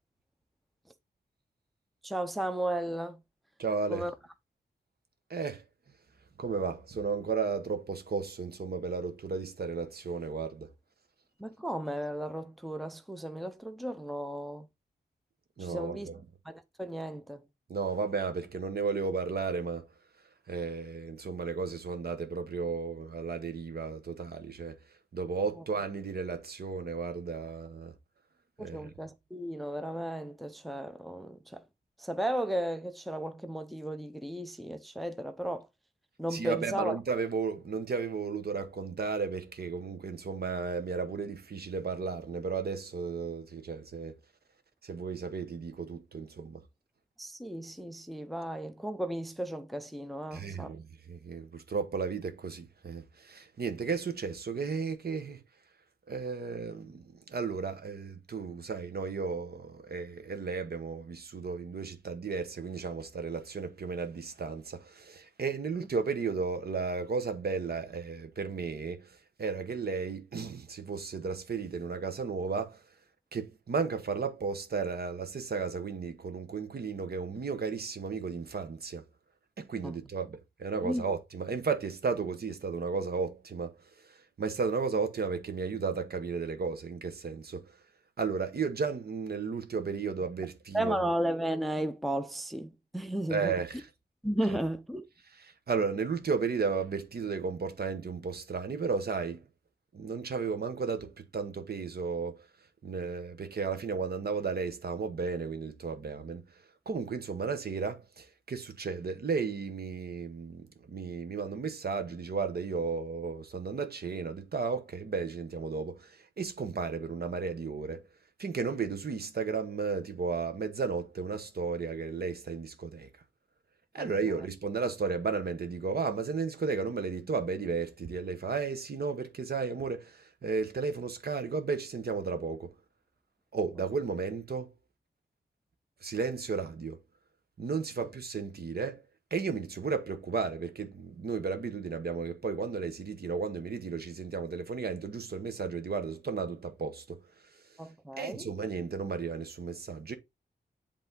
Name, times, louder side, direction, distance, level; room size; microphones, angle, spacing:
voice 1, 2.0-3.2 3.9-4.1 11.4-14.7 15.6-16.1 16.4-17.4 25.6-25.7 28.6-31.7 32.0-35.7 36.2-37.0 47.2-50.7 79.8-79.9 80.8-81.0 90.7-93.5 94.2-95.0 124.0-124.1 147.8-148.5, right 1 dB, ahead, 0.5 m, -34 dB
voice 2, 3.6-4.1 5.3-5.6 6.4-10.7 15.6-16.2 17.7-19.9 20.5-24.8 25.1-27.9 28.6-28.9 36.3-44.2 44.8-46.6 50.3-55.4 56.1-69.1 69.4-72.8 73.3-79.0 79.6-83.8 84.4-87.7 88.2-91.0 93.3-93.8 95.7-99.4 99.9-102.4 102.8-106.4 106.9-118.0 118.4-123.1 123.9-132.7 133.5-134.7 136.0-137.0 137.6-139.0 139.3-147.2 148.2-150.1, right 5 dB, 60° right, 1.0 m, -34 dB
8.1 x 3.4 x 3.6 m
wide cardioid pair, 125°, 18 cm